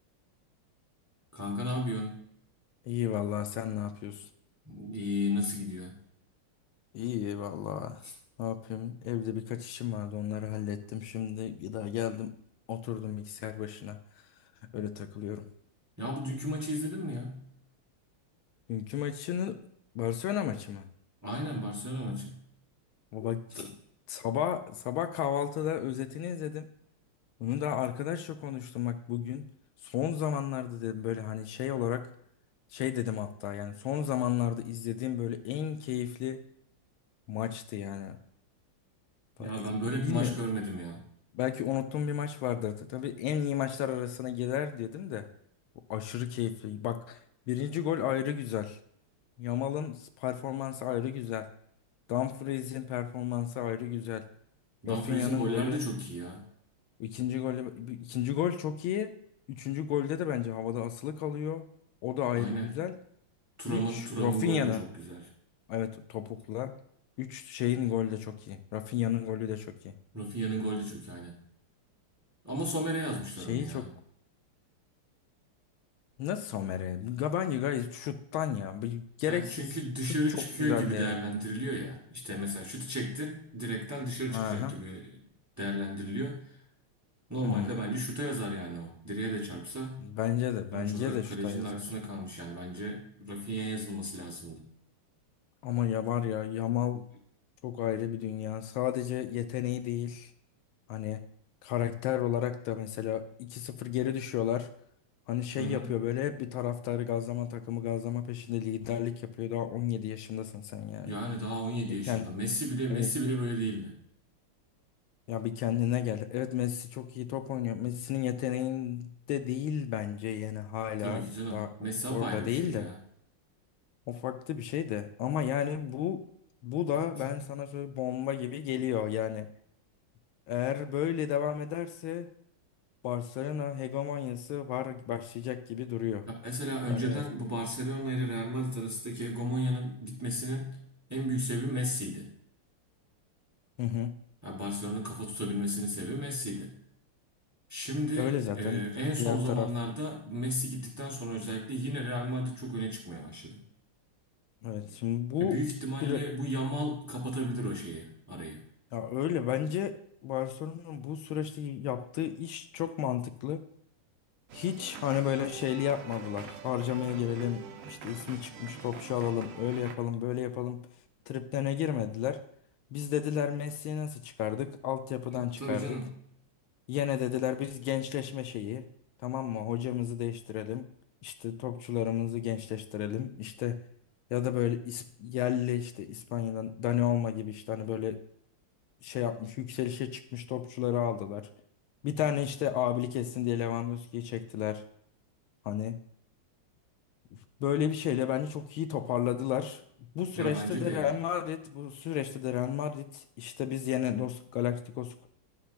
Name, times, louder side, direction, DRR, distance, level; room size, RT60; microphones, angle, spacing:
voice 1, 1.3-2.1 4.6-6.0 8.0-8.1 16.0-17.5 21.2-22.4 23.5-23.7 39.4-41.0 54.8-56.5 62.3-62.7 63.6-65.3 70.1-71.3 72.4-73.9 79.3-85.2 85.6-86.6 87.3-90.1 90.7-94.6 105.6-105.9 111.0-113.9 121.0-123.0 126.9-127.4 136.3-140.8 141.1-142.3 144.4-146.7 147.7-153.6 155.4-158.6 175.3-176.1 200.4-201.1, equal, 20° right, 0 dB, 0.4 m, -34 dB
voice 2, 2.9-4.3 6.9-8.0 8.4-12.3 12.7-14.0 14.7-15.5 18.7-19.7 19.9-20.8 23.1-23.7 24.1-26.7 27.4-29.5 29.8-32.1 32.7-36.4 37.3-38.2 39.4-40.4 41.3-45.3 45.9-47.2 47.5-48.8 49.4-51.5 52.1-54.3 54.9-55.8 57.0-59.1 59.5-61.7 62.0-63.0 63.7-64.8 65.7-66.7 67.2-70.0 73.5-73.9 76.2-79.7 80.0-81.2 84.3-84.7 87.4-87.8 90.0-91.7 95.6-97.1 97.6-100.3 100.9-101.2 101.6-104.7 105.3-111.2 111.9-112.3 112.9-113.1 115.3-121.2 121.5-121.7 122.0-122.9 124.1-126.3 126.6-129.5 130.5-132.3 133.0-136.3 136.9-137.2 143.8-144.2 148.1-148.9 149.2-149.7 154.6-155.6 156.0-156.2 158.9-163.7 164.5-170.8 171.3-172.4 172.9-176.0 176.9-178.9 179.2-180.9 181.2-183.8 184.3-188.2 189.0-191.5 192.0-194.8 195.7-196.0 197.6-199.8 200.1-205.3, left 11 dB, 75° left, 10 dB, 1.3 m, -32 dB
sound 1, 164.5-170.0, right 7 dB, 70° right, 1.2 m, -45 dB
11.5 x 5.7 x 2.5 m, 0.70 s
omnidirectional pair, 2.4 m